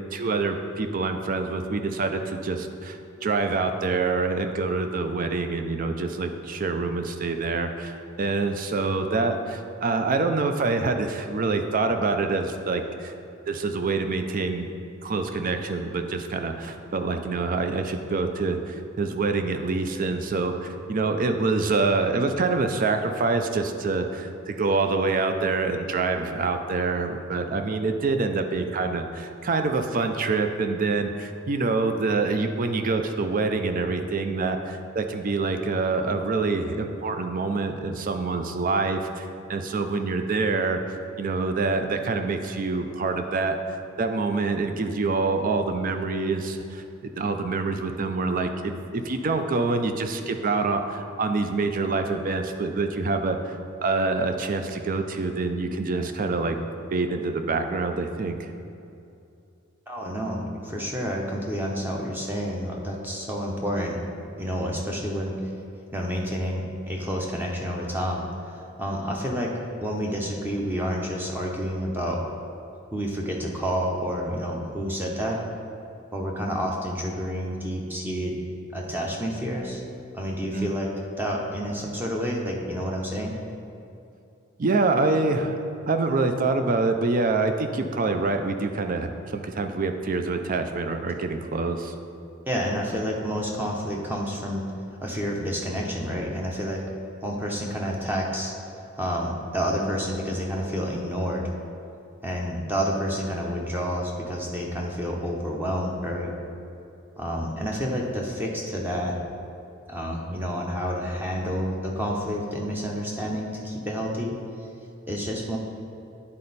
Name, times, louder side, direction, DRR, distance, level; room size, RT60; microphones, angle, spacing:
voice 1, 0.1-13.1 13.5-14.7 15.0-40.8 41.2-43.6 44.0-46.8 47.2-56.6 56.9-58.5 80.5-80.7 84.6-85.6 85.9-91.9, right 3 dB, 45° right, 6 dB, 0.5 m, -26 dB
voice 2, 59.9-64.0 64.4-65.3 65.9-72.3 72.9-75.4 76.1-78.4 78.7-79.8 80.1-80.9 81.2-83.3 92.5-94.6 95.0-96.8 97.2-101.5 102.2-106.3 107.2-109.2 109.9-114.4 115.1-115.6, equal, 10° right, -2 dB, 0.7 m, -29 dB
9.8 x 4.2 x 4.0 m, 2.7 s
head